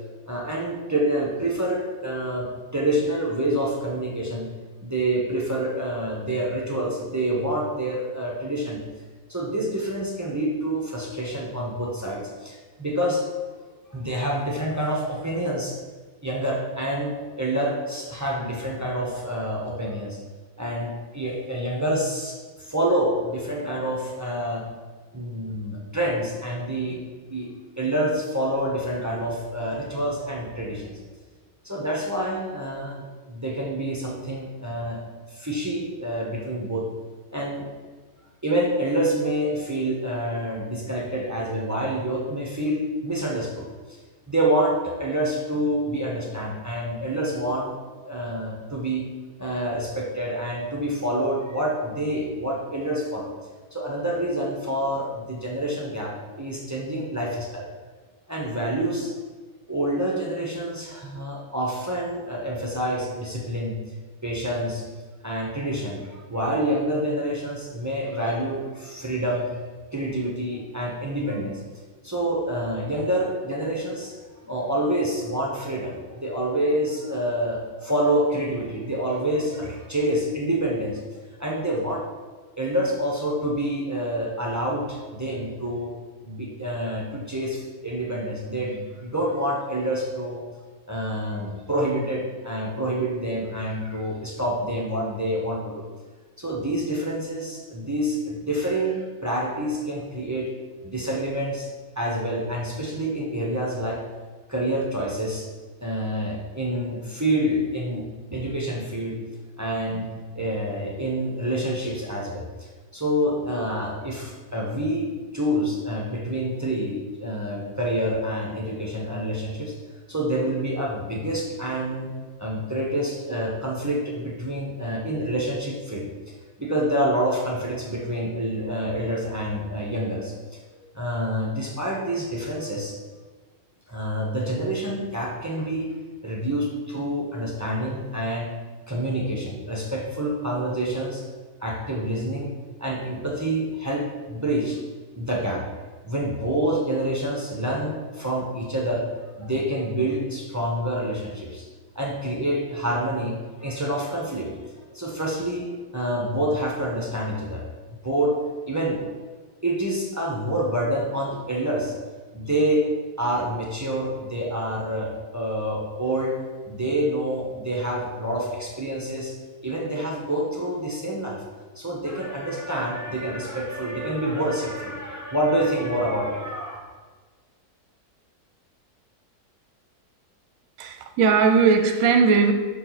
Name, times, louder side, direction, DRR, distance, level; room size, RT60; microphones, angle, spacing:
voice 1, 0.3-4.5 4.8-8.8 9.3-13.2 13.9-15.7 16.2-20.2 20.6-24.6 25.1-27.0 27.3-27.5 27.8-31.0 31.6-35.0 35.3-36.9 37.3-37.7 38.4-44.0 44.3-47.8 48.1-49.1 49.4-53.3 53.7-57.7 58.3-59.1 59.7-63.7 64.2-64.8 65.2-69.6 69.9-71.6 72.0-74.1 74.5-81.0 81.4-82.0 82.6-85.9 86.2-90.4 90.9-95.8 96.4-100.5 100.8-101.7 102.0-104.0 104.5-105.5 105.8-108.0 108.3-109.2 109.6-112.7 112.9-119.7 120.1-122.1 122.4-126.1 126.6-130.3 130.9-133.0 133.9-135.9 136.2-138.5 138.9-141.2 141.6-142.5 142.8-144.8 145.1-145.6 146.0-151.7 151.9-154.5 154.9-155.7 155.9-158.3 158.6-159.1 159.6-161.9 162.3-162.9 163.2-166.4 166.7-169.3 169.6-171.4 171.7-176.9, right 1 dB, 25° right, -3 dB, 0.4 m, -27 dB
voice 2, 180.8-182.5, right 5 dB, 65° right, 5 dB, 0.9 m, -18 dB
6.2 x 4.5 x 4.0 m, 1.4 s
omnidirectional pair, 1.8 m